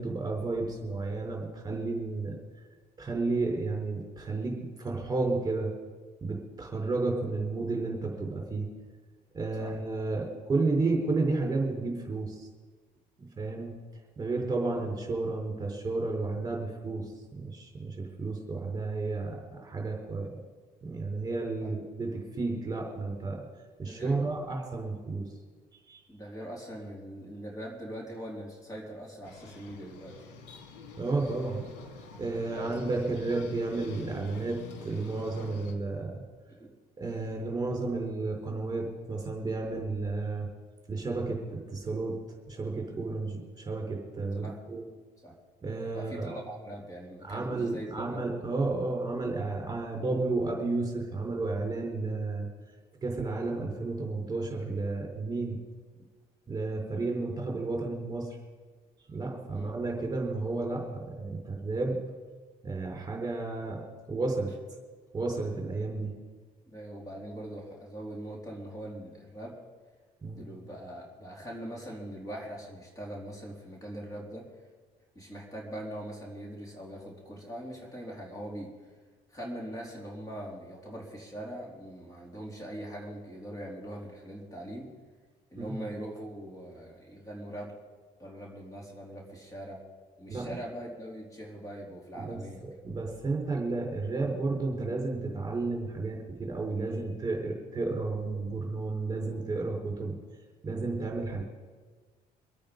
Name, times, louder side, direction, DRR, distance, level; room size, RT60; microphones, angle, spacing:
voice 1, 0.0-2.3 3.0-5.7 6.2-8.6 9.3-12.5 13.4-13.7 14.2-17.0 17.5-20.3 20.9-22.1 22.4-23.5 23.8-25.2 25.9-26.0 31.0-31.6 32.2-36.2 37.0-40.5 40.9-42.1 42.5-44.8 45.6-46.3 47.2-52.5 53.0-55.6 56.5-58.3 59.1-61.9 62.6-63.8 64.1-64.5 65.1-66.1 70.2-70.4 85.6-85.7 90.3-90.5 92.2-92.4 92.8-100.1 100.6-101.4, right 3 dB, 20° right, 0 dB, 4.3 m, -32 dB
voice 2, 23.9-24.2 26.1-30.1 32.1-33.0 36.6-36.7 44.3-44.7 45.2-45.4 45.9-48.3 59.5-59.7 66.7-69.5 70.3-74.4 75.1-78.9 79.3-84.9 85.5-87.7 88.2-89.8 90.2-92.7, right 1 dB, 20° left, -2 dB, 3.9 m, -42 dB
sound 1, 29.2-35.7, left 4 dB, 85° left, 2.2 m, -48 dB
24.5 x 8.7 x 5.4 m, 1.4 s
cardioid pair, 110°, 17 cm